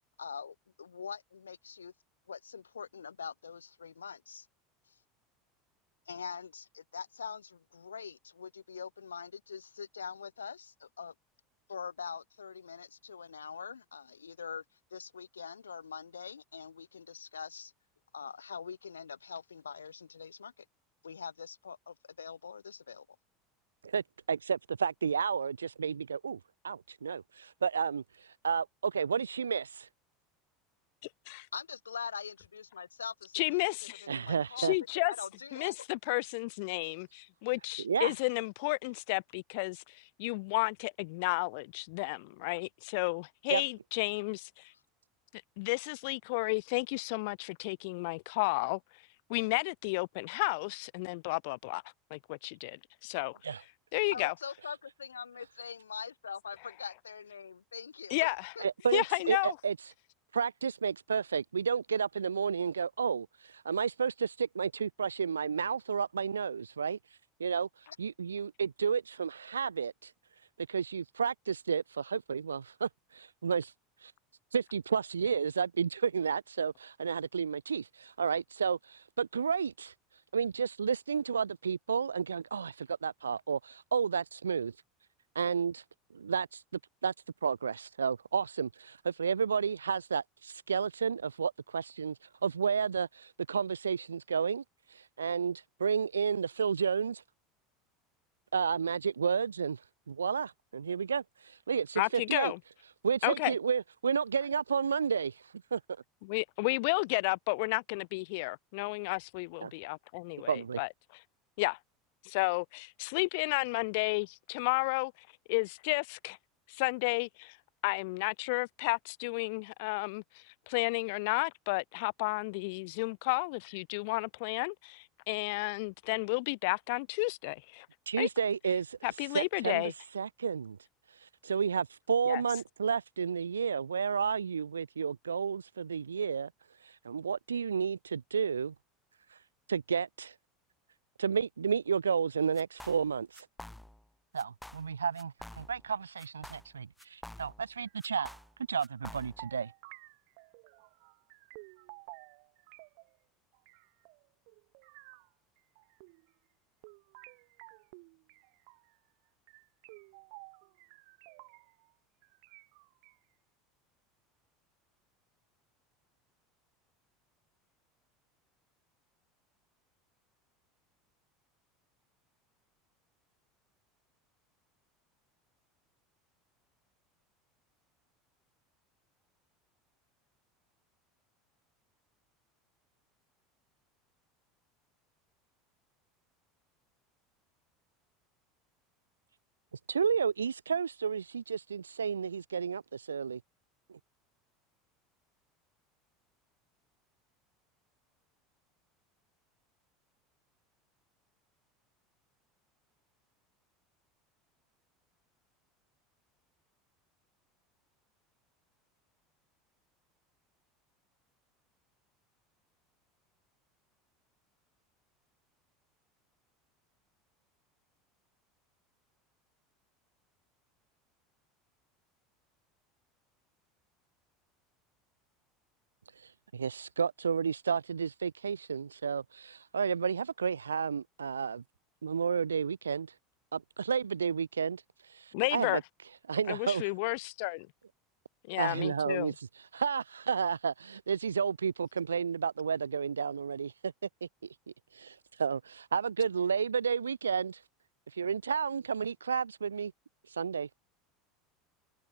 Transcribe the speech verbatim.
uh, what makes you, what's important about those three months. And that sounds great. Would you be open-minded to sit down with us uh, for about thirty minutes to an hour, uh, either this weekend or Monday, and we can discuss uh, how we can end up helping buyers in today's market? We have this available or this available. Except for the fact the hour just made me go, ooh, ouch, no. But, um, uh, okay, what did she miss? I'm just glad I introduced myself. As she missed, she just do missed the person's name, which yeah. is an important step because you want to acknowledge them, right? So, hey, yep. James, this is Lee Corey. Thank you so much for taking my call. We met at the open house and then blah, blah, blah, like what you did. So yeah. there you I go. I'm so focusing on saying myself, I forgot their name. Thank you. Yeah, but yeah, I know. It, it's practice makes perfect. We don't get up in the morning and go, oh, am I supposed to stick my toothbrush in my mouth or up my nose, right? You know, you, you it, do it from habit because you've practiced it for hopefully, well, almost fifty plus years I've been doing that. So I know how to clean my teeth. All right. So, but great. I mean, just listening to other people and going, oh, I forgot that part, or, oh, that's smooth. And that's the that's the progress. So awesome. Hopefully everybody has that skeleton of what the questions, of where the, the conversation's going, and bring in the Phil Jones uh, magic words, and voila. And here we go. Lee, it's off you go. We're taking, okay. We're we're not getting up on Monday. we we will get up, but we're not going to be here. Knowing us, we will yeah. be up anyway. Probably. But yeah. So sleep in on Monday. Tomorrow is disc. Sunday, I'm not sure if Pat's doing um, planning or not, but hop on the Zoom call if you do want to plan. And then we'll be back on Tuesday. Tuesday right? is Happy Labor Day. second. So we have four yes. months left in the year. Where are you with your goals for the year? And what do you need to do to get to meet to meet your goals in the next four months? So we'll be having some great conversations next week. So let's read the chat. Good job, everybody, today. Is Tulio East Coast, or is he just insane that he's getting up this early? I guess Scott's already started his vacation. So, all right, everybody, have a great ham uh, Memorial Day weekend, uh, Labor Day weekend. Labor. I, a, I, know. I wish we were starting. Yeah, I me know. too. Is, there's these old people complaining about the weather going down already. So, have a good Labor Day weekend. If you're in town, come and eat crabs with me Sunday.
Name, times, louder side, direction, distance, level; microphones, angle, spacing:
voice 1, 0.2-1.9 2.3-4.5 6.1-11.1 11.7-14.6 14.9-17.7 18.1-20.6 21.0-23.1 31.5-33.6 34.2-34.7 35.0-35.8 54.1-58.3 58.6-58.7 59.2-59.3 67.9-68.0, left 6 dB, 90° left, 2.5 m, -43 dB
voice 2, 24.3-26.4 26.6-29.9 34.1-34.7 37.8-38.1 43.5-43.6 53.4-53.6 58.6-59.9 60.3-70.1 70.7-73.7 74.0-74.1 74.5-79.9 80.3-84.7 85.4-85.8 86.1-86.6 87.0-87.1 87.4-97.2 98.5-102.5 103.0-105.8 109.6-109.7 110.5-110.8 128.1-130.8 131.1-136.5 136.8-138.7 139.3-139.4 139.7-140.4 141.2-143.5 144.3-148.3 148.7-149.7 189.9-193.4 226.2-231.6 232.0-233.1 233.5-235.8 236.3-236.8 238.6-243.9 244.2-244.3 244.9-247.6 248.1-249.9 250.3-250.7, right 6 dB, 90° right, 0.5 m, -32 dB
voice 3, 33.3-34.1 34.6-35.1 35.5-44.6 45.6-48.8 49.3-51.8 52.1-53.4 53.9-54.3 58.1-58.5 58.9-59.5 102.0-102.6 103.2-103.5 106.2-110.9 111.6-111.8 112.2-115.1 115.5-116.4 116.7-117.6 117.8-127.9 128.2-128.3 129.0-129.9 132.3-132.4 235.3-235.8 236.5-237.6 238.5-239.3, left 25 dB, 65° left, 2.9 m, -32 dB
sound 1, 142.5-143.1 143.3-144.1 144.4-144.9 145.2-145.9 146.2-147.7 148.0-149.5, left 1 dB, 5° left, 4.9 m, -49 dB
sound 2, 147.9-148.5 148.8-153.2 153.5-155.3 155.6-156.3 156.8-159.0 159.5-161.9 162.2-163.2, right 30 dB, 65° right, 4.7 m, -53 dB
hypercardioid pair, 80°, 0 cm